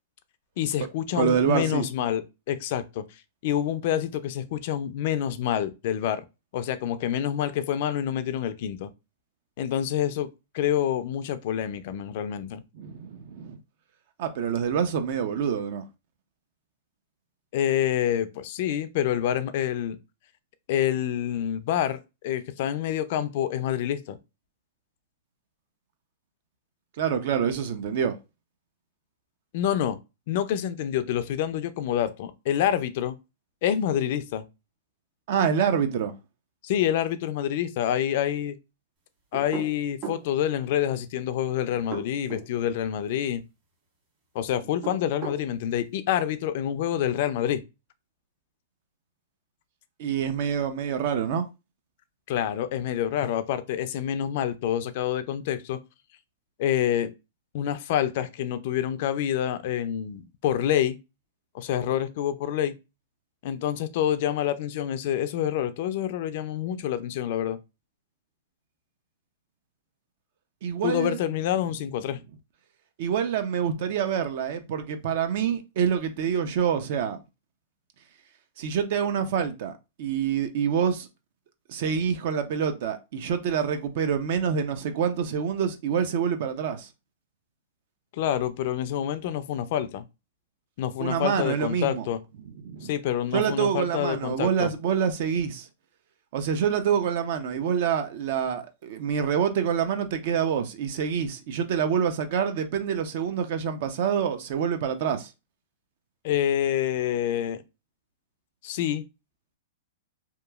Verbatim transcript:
Y se Con, escucha con lo un del bar, menos sí. mal, exacto. Y hubo un pedacito que se escucha un menos mal del bar. O sea, como que menos mal que fue mano y no metieron el quinto. Entonces eso creó mucha polémica, men, realmente. Ah, pero los del bar son medio boludos, ¿no? Eh, pues sí, pero el bar es- el, el bar eh, que está en medio campo es madrilista. Claro, claro, eso se entendió. No, no, no que se entendió, te lo estoy dando yo como dato. El árbitro es madridista. Ah, el árbitro. Sí, el árbitro es madridista. Hay, hay, hay fotos de él en redes asistiendo a juegos del Real Madrid, vestido del Real Madrid. O sea, full fan del Real Madrid, ¿me entendéis? Y árbitro en un juego del Real Madrid. Y es medio, medio raro, ¿no? Claro, es medio raro. Aparte, ese menos mal, todo sacado de contexto, eh, unas faltas que no tuvieron cabida en, por ley, o sea, errores que hubo por ley. Entonces todo llama la atención, ese, esos errores, todos esos errores llaman mucho la atención, la verdad. Pudo haber Igual, terminado un cinco a tres. igual la- me gustaría verla, ¿eh? Porque para mí es lo que te digo yo, o sea, si yo te hago una falta y, y vos seguís con la pelota y yo te la recupero en menos de no sé cuántos segundos, igual se vuelve para atrás. Claro, pero en ese momento no fue una falta. No fue Fue una una falta mano, de es lo mismo. contacto. Sí, pero Yo no la fue una toco con la falta de mano, vos la, contacto. vos la seguís. O sea, yo la toco con la mano y vos la, la, mi rebote con la mano te queda a vos y seguís y yo te la vuelvo a sacar, depende de los segundos que hayan pasado, se vuelve para atrás. Eh, sí,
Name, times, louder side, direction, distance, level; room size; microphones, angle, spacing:
voice 1, 0.6-3.0 3.4-6.2 6.5-8.9 9.6-10.3 10.5-12.6 17.5-20.0 20.7-24.2 29.5-30.0 30.3-33.2 33.6-34.4 36.6-38.6 39.3-43.4 44.3-47.6 52.3-55.8 56.6-57.1 57.5-61.0 61.5-62.8 63.4-67.6 70.8-72.2 88.2-90.0 90.8-92.2 92.8-94.7 106.2-107.6 108.6-109.0, left 10 dB, 55° left, 0.3 m, -27 dB
voice 2, 1.1-1.9 12.7-13.6 14.2-15.8 27.0-28.2 35.3-36.1 50.0-51.5 70.6-71.2 73.0-77.2 78.6-79.7 80.0-81.1 81.7-86.9 91.0-92.1 92.4-92.9 93.3-95.7 96.3-105.3, right 7 dB, 55° right, 0.5 m, -26 dB
sound 1, 39.3-40.3 41.7-42.5 44.6-45.5, right 5 dB, 40° right, 1.4 m, -36 dB
2.9 x 2.3 x 2.3 m
hypercardioid pair, 135°, 0 cm